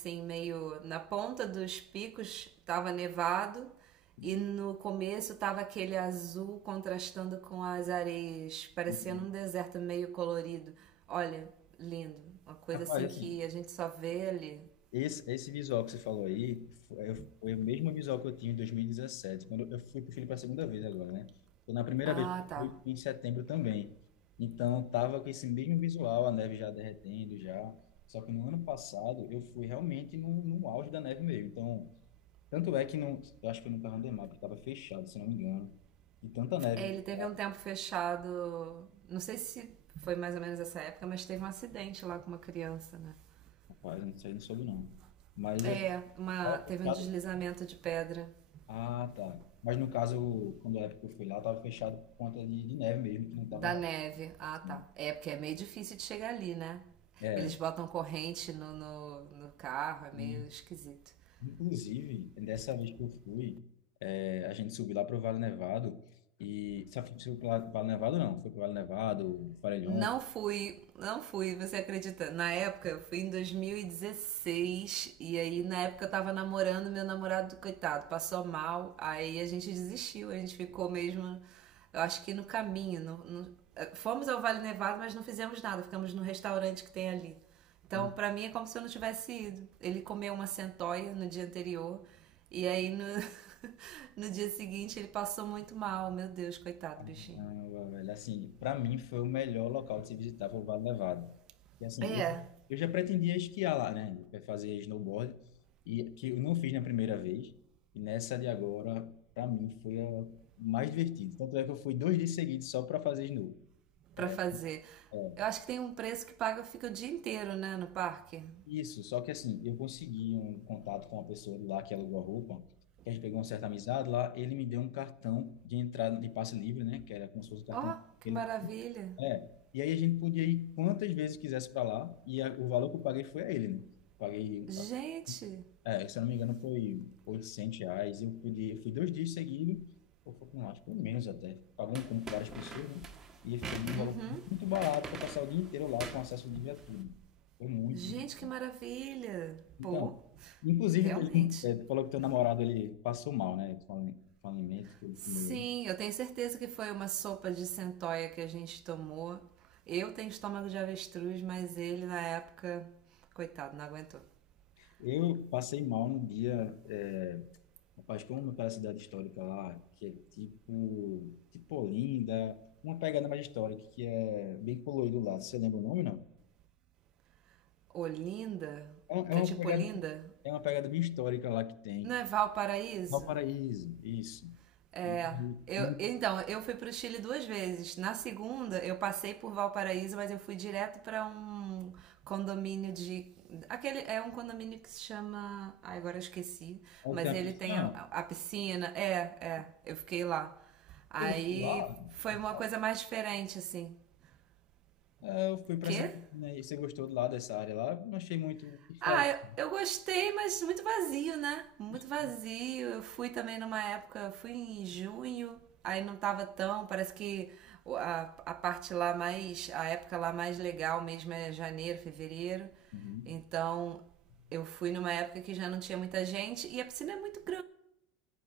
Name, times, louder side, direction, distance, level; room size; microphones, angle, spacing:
voice 1, 0.0-3.9 4.2-11.5 11.8-14.7 22.1-22.7 36.8-43.2 45.6-48.3 53.5-56.9 57.2-61.0 69.8-87.4 87.9-97.5 102.0-102.5 114.2-115.1 115.4-118.6 127.7-129.2 134.7-135.6 143.9-144.4 147.9-150.2 150.4-150.5 151.0-151.6 155.2-159.4 159.9-162.9 163.4-164.3 177.9-179.0 179.3-180.2 182.0-183.3 184.9-201.9 202.2-203.9 205.8-206.2 209.0-222.7 223.3-224.0 224.5-227.6, right 11 dB, 35° right, 0.6 m, -37 dB
voice 2, 8.9-9.2 12.7-13.3 14.9-21.3 21.7-22.3 22.6-23.9 24.4-27.8 28.1-31.9 32.5-35.7 36.2-37.3 43.8-44.9 45.4-45.8 46.4-47.0 48.7-53.8 54.6-54.8 57.2-57.6 60.1-60.5 61.4-63.6 64.0-66.0 66.4-70.1 87.9-88.1 97.0-101.4 101.8-102.2 102.7-105.5 105.9-107.5 107.9-113.6 114.2-114.4 115.1-115.4 118.7-122.7 123.1-127.9 128.2-128.4 129.2-133.9 134.2-134.9 135.3-135.4 135.8-139.9 140.3-143.1 143.4-147.1 147.6-148.5 149.8-150.1 150.6-155.6 165.0-167.5 168.1-176.2 179.1-179.9 180.4-182.1 183.1-184.6 185.0-186.0 197.0-198.0 201.2-202.2 205.2-209.2 211.9-212.0 222.9-223.3, left 13 dB, 80° left, 1.0 m, -35 dB
sound 1, 141.9-147.0, right 4 dB, 20° right, 1.8 m, -45 dB
14.5 x 9.5 x 9.4 m
supercardioid pair, 160°, 2 cm